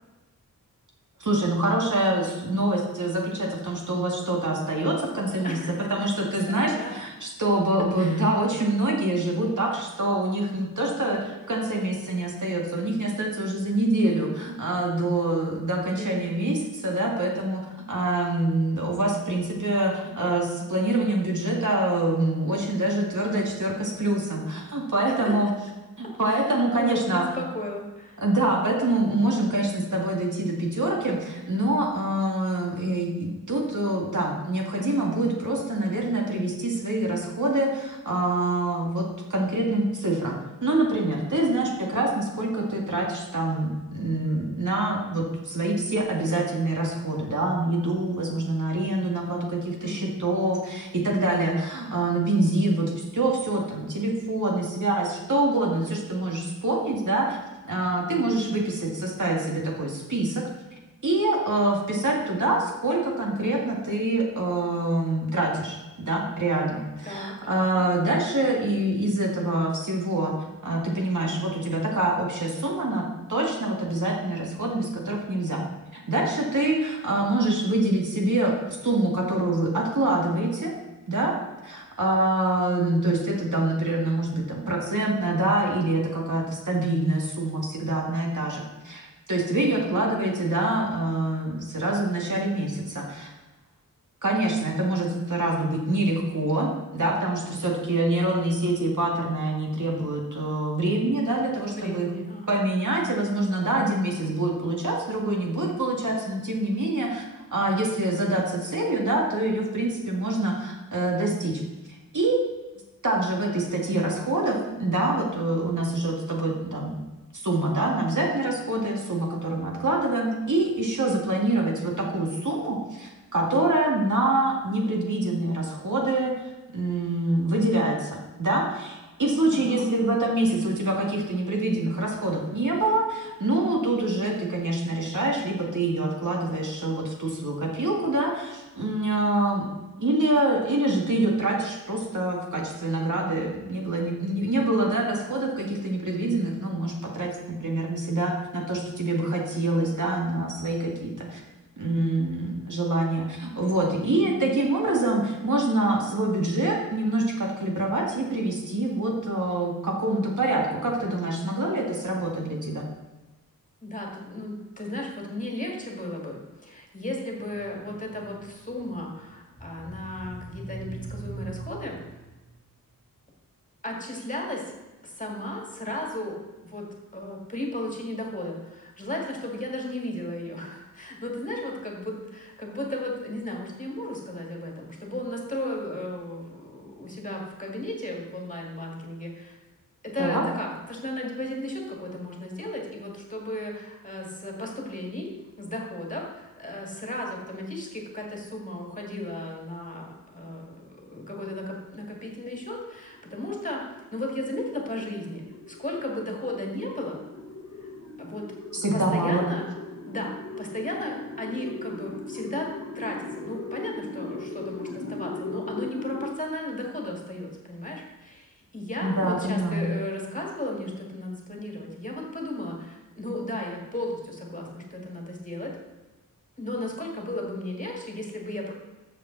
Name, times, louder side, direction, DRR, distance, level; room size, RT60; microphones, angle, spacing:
voice 1, 1.2-5.6 5.9-17.6 17.9-25.5 26.0-27.3 28.2-39.0 39.3-57.4 57.6-60.5 61.0-70.3 70.6-75.6 75.9-80.7 81.1-81.4 81.6-93.3 94.2-102.1 102.5-111.6 112.1-112.4 113.0-117.0 117.4-126.4 126.7-139.7 140.0-151.4 151.8-162.8 190.2-190.4 208.7-209.5 219.0-219.9, right 2 dB, 55° right, -1 dB, 2.1 m, -25 dB
voice 2, 5.4-6.1 6.5-6.9 8.0-8.3 16.0-16.6 25.1-25.3 26.3-28.2 49.8-50.2 67.0-67.8 89.6-90.0 101.7-102.7 129.5-129.9 154.0-154.5 163.8-172.0 173.8-174.7 175.0-176.4 176.6-176.9 177.1-189.6 190.0-195.3 195.6-207.2 207.8-207.9 208.2-208.5 208.9-209.7 210.1-212.7 212.9-225.7 226.6-228.7, left 1 dB, 20° left, 0 dB, 2.2 m, -35 dB
sound 1, 167.4-172.6, right 3 dB, 5° left, 3.3 m, -42 dB
sound 2, 201.9-216.3, left 3 dB, 45° left, 1.1 m, -39 dB
13.5 x 6.9 x 4.0 m, 1.1 s
wide cardioid pair, 75°, 35 cm